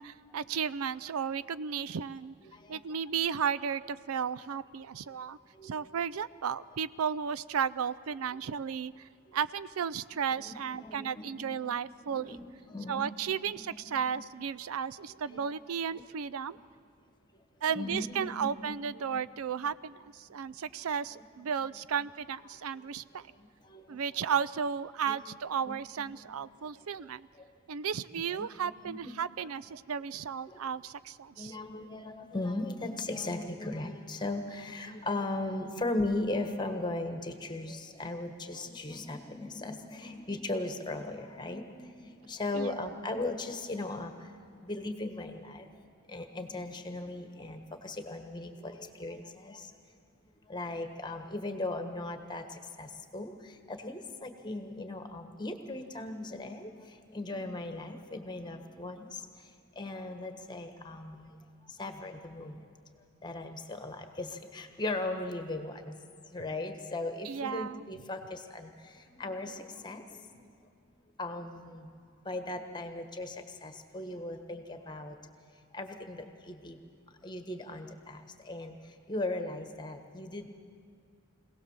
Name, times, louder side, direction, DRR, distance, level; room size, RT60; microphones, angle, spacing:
voice 1, 0.0-2.4 2.7-5.4 5.6-12.4 12.9-16.6 17.6-23.3 23.9-27.3 27.7-31.6 42.5-42.7 67.2-67.8, right 7 dB, 85° right, 17 dB, 0.5 m, -34 dB
voice 2, 2.4-2.8 5.0-5.2 5.5-5.7 8.5-8.6 9.3-9.4 10.4-11.7 12.1-13.1 13.5-14.2 15.1-15.5 15.9-16.0 17.3-17.4 17.7-19.1 22.7-22.8 23.3-24.0 25.1-25.2 25.7-25.8 26.6-26.7 27.4-27.5 28.4-28.5 28.8-29.1 30.5-30.6 31.4-49.7 50.5-61.4 61.6-62.6 63.2-66.0 66.3-70.5 71.2-71.9 72.2-75.2 75.7-76.8 77.2-80.5, left 2 dB, 20° left, 7 dB, 1.4 m, -38 dB
24.0 x 17.5 x 7.3 m, 2.3 s
head